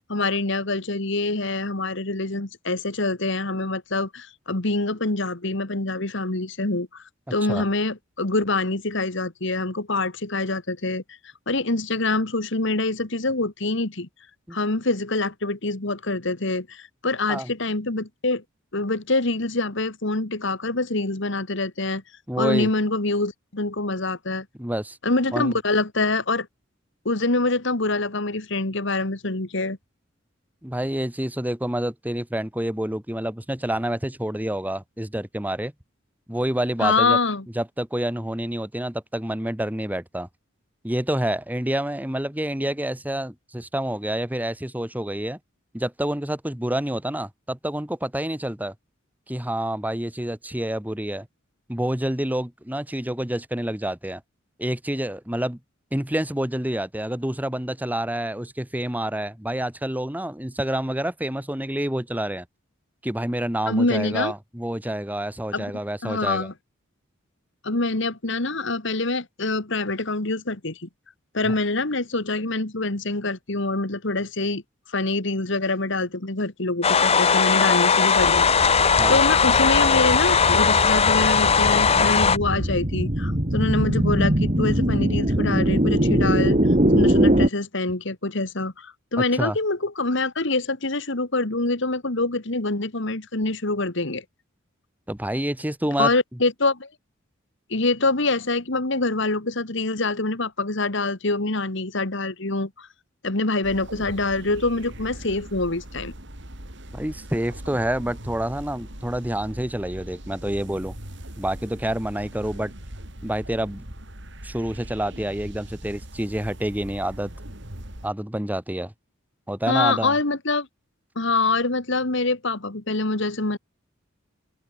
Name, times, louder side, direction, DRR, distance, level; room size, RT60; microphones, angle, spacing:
voice 1, 0.1-7.0 7.3-11.0 11.5-14.1 14.5-18.4 18.7-22.0 22.4-24.5 25.0-26.5 27.1-29.8 36.8-37.4 63.7-64.3 65.5-65.7 66.0-66.5 67.6-70.9 71.3-74.6 74.9-78.5 79.1-86.6 86.9-94.2 96.0-96.9 97.7-102.9 103.2-106.1 119.7-120.7 121.2-123.6, left 2 dB, 60° left, 2.1 m, -25 dB
voice 2, 22.3-22.7 24.6-25.0 25.3-25.5 30.6-35.7 36.3-37.2 37.5-40.3 40.8-45.4 45.7-48.7 49.3-51.3 51.7-54.2 54.6-55.6 55.9-62.4 63.0-66.5 71.4-71.5 79.0-79.2 89.4-89.6 95.1-96.1 106.9-111.0 111.4-112.7 113.2-113.9 114.4-117.3 118.0-118.9 119.5-120.1, right 1 dB, 10° right, 1.5 m, -28 dB
sound 1, 76.8-82.4, left 6 dB, 30° left, 0.8 m, -18 dB
sound 2, 78.2-87.5, right 1 dB, 35° right, 2.7 m, -22 dB
sound 3, 103.6-118.1, right 1 dB, 60° right, 5.9 m, -40 dB
open air
head